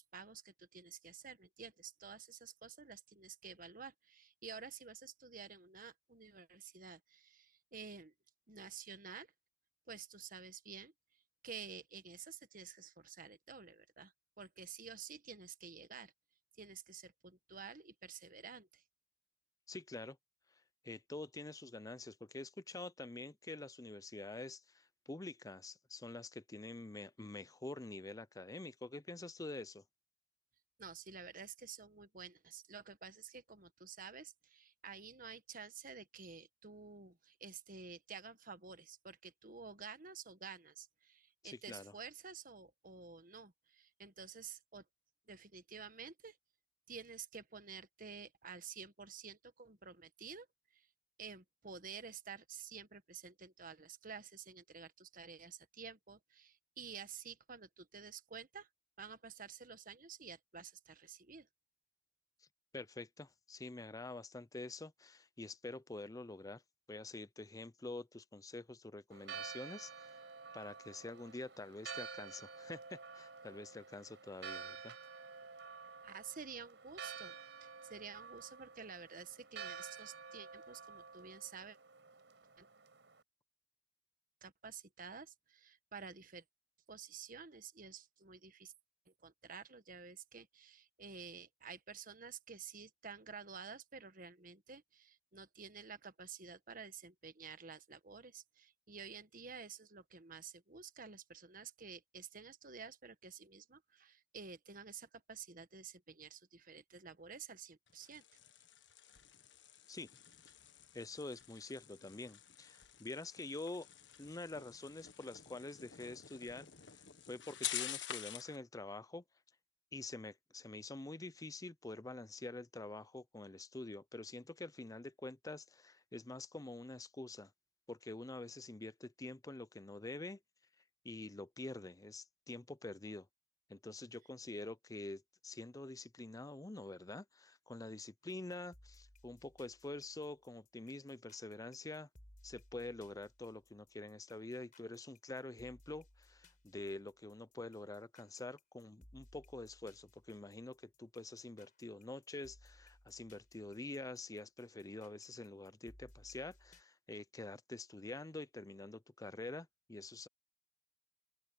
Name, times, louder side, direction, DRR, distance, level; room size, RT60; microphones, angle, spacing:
voice 1, 0.0-8.1 8.5-9.3 9.9-10.9 11.4-16.1 16.6-18.8 30.8-44.8 45.3-46.4 46.9-50.5 50.7-50.9 51.2-58.7 59.0-61.5 76.0-77.3 77.6-81.8 82.6-82.7 84.4-86.4 86.9-88.7 89.1-108.2, right 6 dB, 50° right, 1.4 m, -51 dB
voice 2, 19.7-20.2 20.8-29.8 41.4-41.9 62.7-66.6 66.9-70.2 70.5-75.0 109.9-110.1 110.9-113.9 114.2-116.7 117.3-119.2 119.9-127.5 127.9-130.4 131.0-133.3 133.7-142.1 142.4-160.3, left 2 dB, 20° left, 0.6 m, -47 dB
Church bell, 69.1-83.2, right 6 dB, 75° right, 5.2 m, -51 dB
sound 1, 107.9-118.6, left 11 dB, 75° left, 1.7 m, -48 dB
sound 2, 138.3-156.8, left 1 dB, 45° left, 5.2 m, -64 dB
open air
head